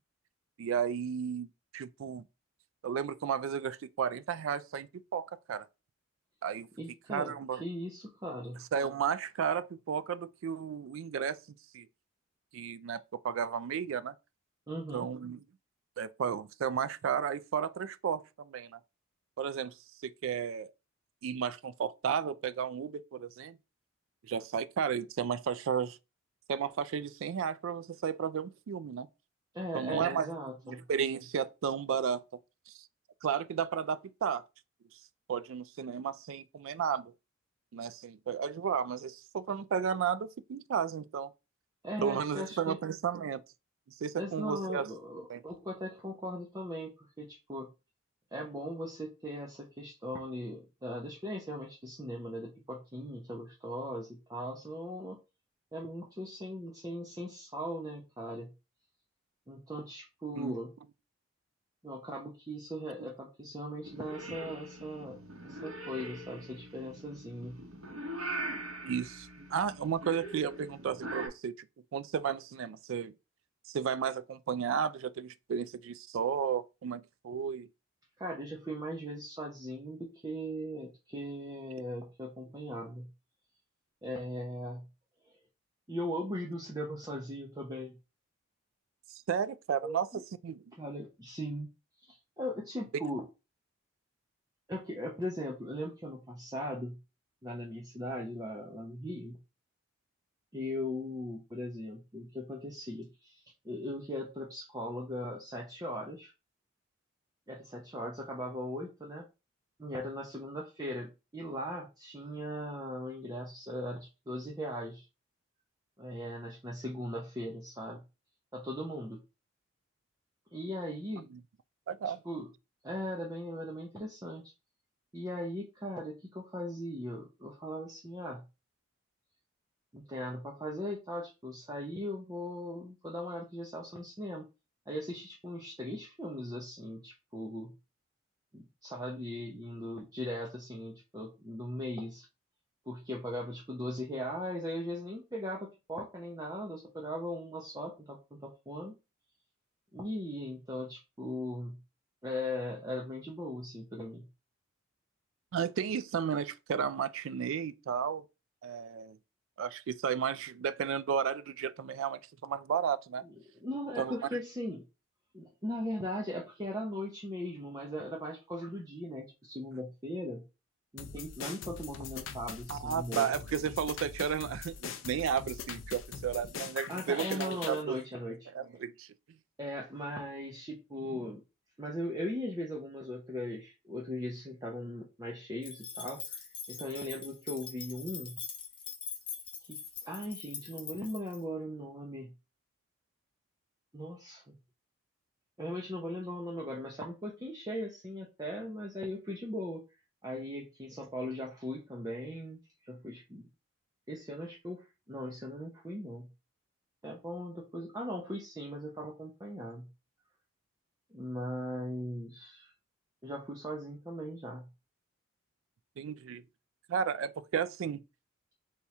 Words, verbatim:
E aí, tipo, eu lembro que uma vez eu gastei quarenta reais só em pipoca, cara. Aí eu fiquei, Eita, que caramba, isso, cara? saiu mais cara a pipoca do que o, o ingresso em si. Que na época eu pagava meia, né? Então, Uhum. é, pô, saiu mais caro, aí fora transporte também, né? Por exemplo, se você quer ir mais confortável, pegar um Uber, por exemplo, já sai, cara, isso é mais faixa, isso é uma faixa de cem reais para você sair para ver um filme, né? É, Então não é é, mais uma exato. experiência tão barata. Claro que dá para adaptar. Tipo, você pode ir no cinema sem comer nada, né? Sem pegar de lá, mas aí se for para não pegar nada, eu fico em casa, então. Pelo É, menos eu esse foi acho o meu que. pensamento. Não sei se é Mas com não, você assim eu, também. eu até que concordo também, porque, tipo, é bom você ter essa questão de, da, da experiência realmente do cinema, né? Da pipoquinha, que é gostosa e tal, senão é muito sem, sem, sem sal, né, cara? Então, Hum. tipo, eu acabo que isso, re- eu acabo que isso realmente dá essa, essa, essa coisa, sabe? Essa diferençazinha. Isso. Ah, uma coisa que eu queria perguntar assim para você, tipo, quando você vai no cinema, você, você vai mais acompanhado? Já teve experiência de ir só? Como é que foi? Cara, eu já fui mais vezes sozinho do que, do que, que acompanhado. E eu amo ir no cinema sozinho também. Sério, cara? Nossa, assim, Cara, sim. Eu, bem... tipo, eu, que- eu, por exemplo, eu lembro que ano passado, lá na minha cidade, lá, lá no Rio, eu, por exemplo, o que acontecia? Eu, eu ia para psicóloga sete horas, era sete horas, eu acabava oito, né? E era na segunda-feira. E lá tinha o ingresso, era tipo doze reais, é, na, na segunda-feira, sabe? Pra todo mundo. E aí, Legal. tipo, era bem, era bem interessante. E aí, cara, o que que eu fazia? Eu, eu falava assim, ah, não tem nada pra fazer e tal, tipo, eu saí, eu vou, vou dar uma olhada que já estava no cinema. Aí eu assisti, tipo, uns três filmes, assim, tipo, sabe, indo direto, assim, tipo, do mês. Porque eu pagava, tipo, doze reais, aí às vezes nem pegava pipoca nem nada, eu só pegava uma só, que eu tava com tanta fome. E então, tipo, é, era bem de boa, assim, pra mim. Aí tem isso também, né? Tipo, que era matinê e tal. É, acho que isso aí, mais dependendo do horário do dia, também realmente fica mais barato, né? Não, é Então, porque, mais... assim, na verdade, é porque era à noite mesmo, mas era mais por causa do dia, né? Tipo, segunda-feira, não tem nem tanto movimentado, assim, Ah, tá. né? É porque você falou sete horas, nem abre assim, que esse horário. Não deve Ah, tá, deve é, não, ter não, é à fechado noite, é à noite. à noite. É, mas, tipo, mas eu, eu ia às vezes algumas outras, outros dias assim, que estavam mais cheios e tal, então eu lembro que eu vi um que, ai, gente, não vou lembrar agora o nome. Nossa, eu realmente não vou lembrar o nome agora, mas estava um pouquinho cheio assim até, mas aí eu fui de boa. Aí aqui em São Paulo já fui também, já fui, acho que- esse ano acho que eu, não, esse ano eu não fui não. É bom depois, ah não, fui sim, mas eu tava acompanhado. Mas já fui sozinho também já. Entendi. Cara, é porque assim.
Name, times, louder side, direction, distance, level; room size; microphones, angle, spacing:
voice 1, 0.6-1.5 1.7-2.2 2.8-5.7 6.4-6.7 7.1-7.6 8.7-11.4 11.7-11.9 12.5-14.1 14.9-15.4 16.0-18.8 19.4-19.7 20.0-20.7 21.2-23.6 24.3-26.0 26.5-29.1 29.7-30.3 30.7-32.2 32.7-32.8 33.2-34.4 35.3-37.1 37.7-41.3 42.0-43.4 44.0-44.9 45.3-45.4 60.3-60.6 63.0-63.1 68.8-71.7 71.9-73.1 73.7-77.7 89.3-90.1 90.4-90.7 121.9-122.2 155.5-158.2 158.6-159.2 159.6-163.2 164.0-164.1 172.7-178.0 178.5-179.1 216.0-216.4 216.9-218.0, right 7 dB, 70° right, 0.3 m, -33 dB
voice 2, 6.8-7.3 7.6-8.6 14.7-15.1 29.5-30.8 41.8-42.8 44.2-47.7 48.3-55.2 55.7-58.5 59.5-60.7 61.8-67.6 78.2-83.1 84.0-84.9 85.9-88.0 89.8-90.0 90.8-91.7 92.1-93.2 94.7-97.0 97.4-99.4 100.5-106.3 107.5-109.3 109.8-115.1 116.0-118.0 118.5-119.2 120.5-121.3 122.0-122.5 122.8-124.4 125.1-128.5 129.9-134.5 134.9-137.7 138.5-142.3 142.9-149.0 149.9-151.8 152.2-154.3 163.2-163.3 163.6-164.8 165.3-170.4 170.9-173.3 176.9-178.5 179.6-181.4 181.8-188.4 189.7-189.8 190.0-192.3 193.9-194.6 195.6-199.8 200.2-203.5 204.1-206.3 207.0-209.9 211.1-212.7 213.2-214.7, equal, 15° right, 0.6 m, -39 dB
Purr / Meow, 63.8-71.3, right 1 dB, 90° right, 1.1 m, -42 dB
sound 1, 171.0-177.8, left 6 dB, 70° left, 0.5 m, -42 dB
sound 2, 185.6-191.4, left 6 dB, 25° left, 0.7 m, -43 dB
3.5 x 2.9 x 4.1 m
head